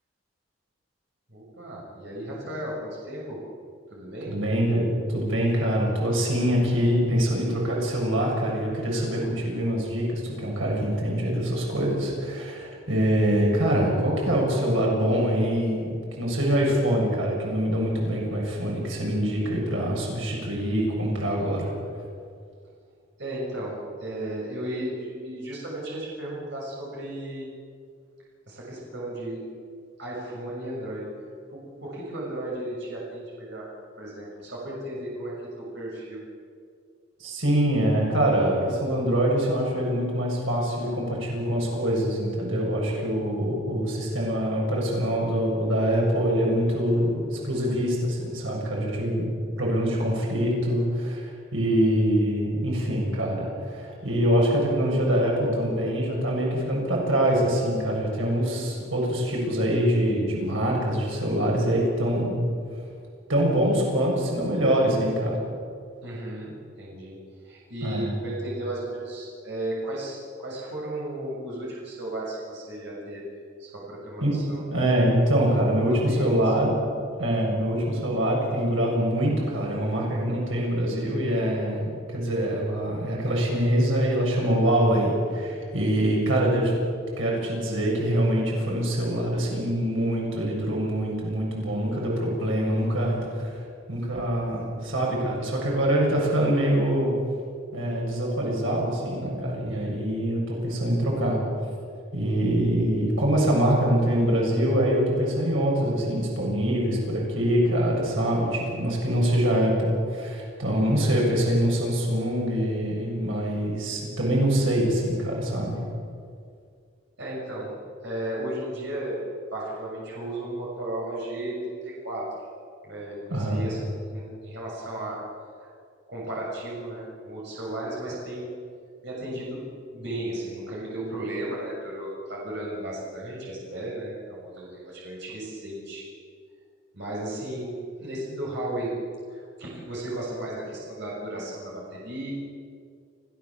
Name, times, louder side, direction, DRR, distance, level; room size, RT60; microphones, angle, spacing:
voice 1, 1.3-3.4 3.9-4.4 23.2-27.5 28.5-29.4 30.0-31.1 31.5-33.7 34.0-36.2 66.0-67.2 67.4-73.2 73.6-74.6 75.8-76.5 117.2-119.2 119.5-122.3 122.8-125.2 125.6-125.7 126.1-128.5 129.0-129.7 129.9-136.0 136.9-138.9 139.3-142.3, right 1 dB, 60° right, -5 dB, 6.5 m, -34 dB
voice 2, 4.3-21.7 37.2-51.2 51.5-62.5 63.3-65.4 67.8-68.1 74.2-74.4 74.7-76.7 77.2-86.7 87.2-93.4 93.9-97.1 97.7-101.4 102.1-115.8 123.3-123.7, equal, 90° right, -2 dB, 7.4 m, -24 dB
30.0 x 15.5 x 7.4 m, 2.2 s
head